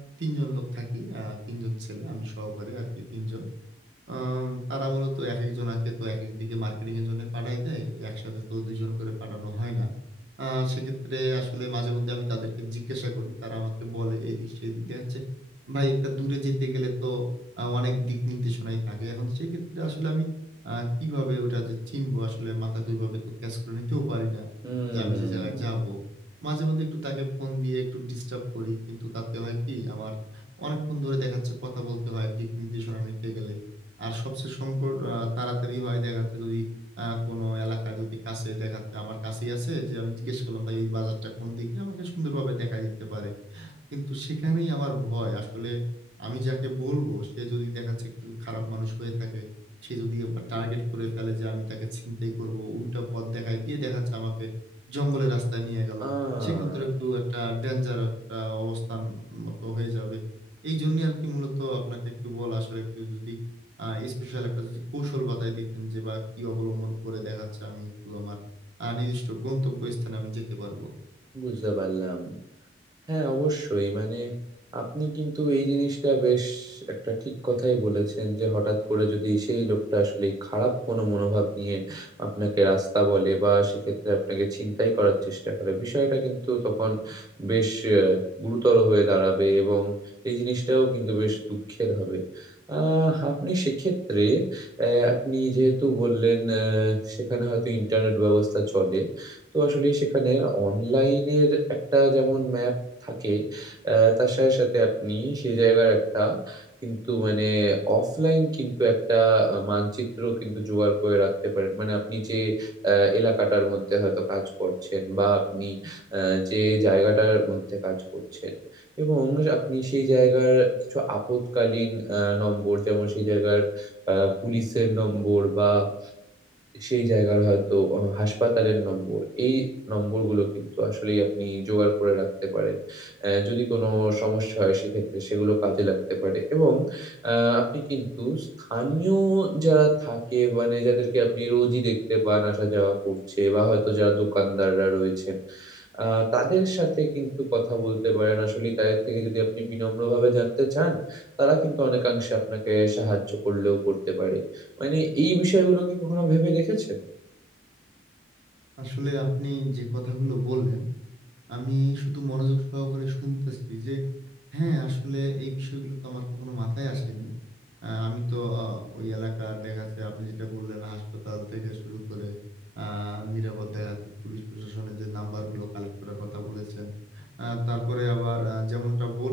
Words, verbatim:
তিন জন লোক থাকি। আ তিন জন ছেলে, আমি সহকারী আরকি তিন জন। আ তারা মূলত একেকজনাকে তো একেক দিকে মার্কেটিং এর জন্য পাঠায় দেয়। একসাথে তো দুই জন করে পাঠানো হয় না। আ সেক্ষেত্রে আসলে মাঝেমধ্যে আমি তাদেরকে জিজ্ঞাসা করি। তারা আমাকে বলে এদিক সেদিক দেখা যাচ্ছে, ভাই একটা দূরে যেতে গেলে তো আ অনেক দিক নির্দেশনাই থাকে। এখন সেক্ষেত্রে আসলে আমি আ কিভাবে ওটা যে চিনবো আসলে মাথায় তো ওইভাবে তো ক্যাচ করে নিতেও পারি না যে আমি যে হুম। জায়গায় যাবো। মাঝেমধ্যে একটু তাকে ফোন দিয়ে একটু ডিস্টার্ব করি। কিন্তু তাতে হয় কি আমার অনেকক্ষণ ধরে দেখা যাচ্ছে কথা বলতে হয় দিক নির্দেশনা নিতে গেলে। আর সবচেয়ে সংকট আ তাড়াতাড়ি হয় দেখা যাচ্ছে যদি আ কোনো এলাকায় যদি কাছে দেখা যাচ্ছে আমার কাছেই আছে যে আমি জিজ্ঞেস করলাম ভাই এই বাজারটা কোন দিকে আমাকে সুন্দরভাবে দেখায় দিতে পারে। কিন্তু সেখানেই আমার ভয় আসলে আমি যাকে বলবো সে যদি দেখা যাচ্ছে একটু খারাপ মানুষ হয়ে থাকে, সে যদি আবার টার্গেট করে ফেলে যে আমি তাকে ছিনতাই করবো, উল্টা পথ দেখায় দিয়ে দেখা যাচ্ছে আমাকে জঙ্গলের রাস্তায় নিয়ে গেল। আ সেক্ষেত্রে একটু একটা ডেঞ্জার একটা অবস্থান মতো হয়ে যাবে। এইজন্যই আরকি মূলত আপনাকে একটু বলা আসলে একটু যদি আ স্পেশাল একটা যদি কৌশল বাতায় দিতেন যে বা কি অবলম্বন করে দেখা যাচ্ছে আমি একটু আমার আ নির্দিষ্ট গন্তব্যস্থানে আমি যেতে পারবো। বুঝতে পারলাম। হ্যাঁ, অবশ্যই। মানে আপনি কিন্তু এই জিনিসটা বেশ একটা ঠিক কথাই বলেছেন যে, হঠাৎ করে যদি সেই লোকটা আসলেই খারাপ কোনো মনোভাব নিয়ে আপনাকে রাস্তা বলে বা সেক্ষেত্রে আপনাকে ছিনতাই করার চেষ্টা করে, বিষয়টা কিন্তু তখন বেশ অ্যা গুরুতর হয়ে দাঁড়াবে এবং এই জিনিসটাও কিন্তু বেশ দুঃখের হবে। আহ আপনি সেক্ষেত্রে অ্যা আপনি যেহেতু বললেন অ্যা সেখানে হয়তো ইন্টারনেট ব্যবস্থা চলে। তো আসলে সেখানে অনলাইনের একটা যেমন ম্যাপ থাকে, অ্যা তার সাথে, সাথে আপনি সেই জায়গার একটা কিন্তু মানে অফলাইন কিন্তু একটা আ মানচিত্র কিন্তু জোগাড় করে রাখতে পারেন। মানে আপনি যে অ্যা এলাকাটার মধ্যে হয়তো কাজ করছেন বা আপনি অ্যা যে জায়গাটার মধ্যে কাজ করছেন এবং আপনি সেই জায়গার কিছু আপদকালীন আ নম্বর, যেমন সেই জায়গার আ পুলিশের নম্বর বা সেই জায়গার হয়তো অ হাসপাতালের নম্বর, এই নম্বরগুলো কিন্তু আসলেই আপনি জোগাড় করে রাখতে পারেন। অ্যা যদি কোনো সমস্যা হয় সেক্ষেত্রে সেগুলো কাজে লাগতে পারে এবং আ আপনি কিন্তু স্থানীয় যারা থাকে মানে যাদেরকে আপনি রোজই দেখতে পান আসা যাওয়া করছে বা হয়তো যারা দোকানদাররা রয়েছেন, আ তাদের সাথে কিন্তু কথা বলতে পারেন। আসলেই তাদের থেকে যদি আপনি বিনম্রভাবে জানতে চান, তারা কিন্তু অনেকাংশে আপনাকে সাহায্য করলেও করতে পারে। মানে এই বিষয়গুলো কি কখনো ভেবে দেখেছেন? আসলে আপনি যে কথাগুলো বললেন, আমি শুধু মনোযোগ সহকারে শুনতেছি যে হ্যাঁ, আসলে এই বিষয়গুলো তো আমার কখনো মাথায় আসেনি। আ আমি তো আ ওই এলাকার দেখা যাচ্ছে আপনি যেটা বললেন হাসপাতাল থেকে শুরু করে আ নিরাপদ দেখা যাচ্ছে পুলিশ প্রশাসনের যে নাম্বারগুলো কালেক্ট করার কথা বলেছেন। আ তারপরে আবার আ যেমনটা বল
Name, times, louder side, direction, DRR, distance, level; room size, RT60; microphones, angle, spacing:
voice 1, 0.2-3.5 4.1-9.9 10.4-15.2 15.7-17.2 17.6-20.3 20.6-24.5 24.9-26.0 26.4-33.6 34.0-36.6 37.0-45.8 46.2-49.5 49.8-54.5 54.9-56.1 56.4-60.2 60.6-63.4 63.8-68.4 68.8-70.9 158.8-160.9 161.5-164.0 164.5-167.3 167.8-172.4 172.8-174.0 174.2-179.3, equal, 80° right, 2 dB, 0.9 m, -30 dB
voice 2, 24.6-25.6 56.0-56.8 71.3-72.3 73.1-74.3 74.7-77.2 77.4-89.9 90.2-102.7 103.0-125.9 126.8-156.8, right 2 dB, 20° right, 1 dB, 0.5 m, -24 dB
4.6 x 3.3 x 3.3 m, 0.84 s
head